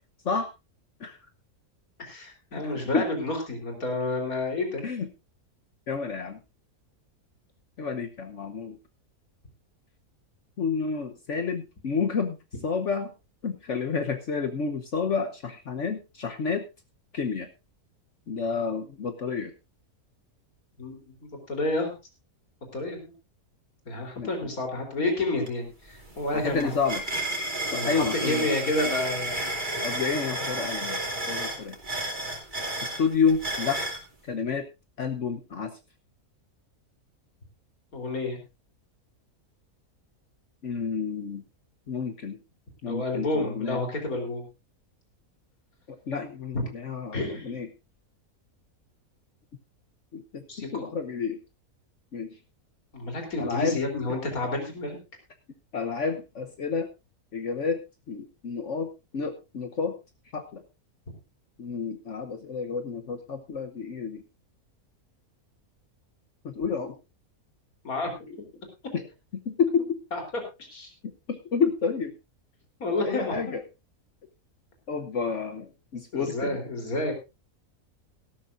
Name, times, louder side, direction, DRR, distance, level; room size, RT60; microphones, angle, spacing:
voice 1, 2.0-4.8 20.8-22.0 22.7-23.0 23.9-26.8 27.7-29.6 37.9-38.4 42.9-44.5 46.5-46.6 47.1-47.6 50.5-50.8 52.9-55.0 67.8-68.4 70.1-70.9 72.8-73.6 76.1-77.1, left 2 dB, 75° left, 3 dB, 4.2 m, -30 dB
voice 2, 2.5-3.0 4.8-5.1 5.9-6.4 7.8-8.8 10.6-12.4 12.6-13.1 13.4-16.6 17.1-17.5 18.3-19.5 24.2-24.3 26.3-27.0 27.7-28.5 29.8-31.0 31.3-31.7 32.8-33.9 34.3-34.7 35.0-35.7 40.6-41.4 41.9-42.4 42.8-43.8 46.1-47.7 50.1-50.4 50.7-51.4 52.1-52.3 53.4-53.8 55.7-56.9 57.3-60.0 60.3-60.6 61.6-64.2 66.4-67.0 68.9-69.0 69.4-70.0 71.3-72.1 73.0-73.6 74.9-76.6, left 5 dB, 55° left, 7 dB, 1.3 m, -30 dB
sound 1, 25.5-25.6 25.9-34.0, right 1 dB, 30° right, 2.9 m, -32 dB
18.0 x 13.0 x 2.6 m, 0.26 s
omnidirectional pair, 1.5 m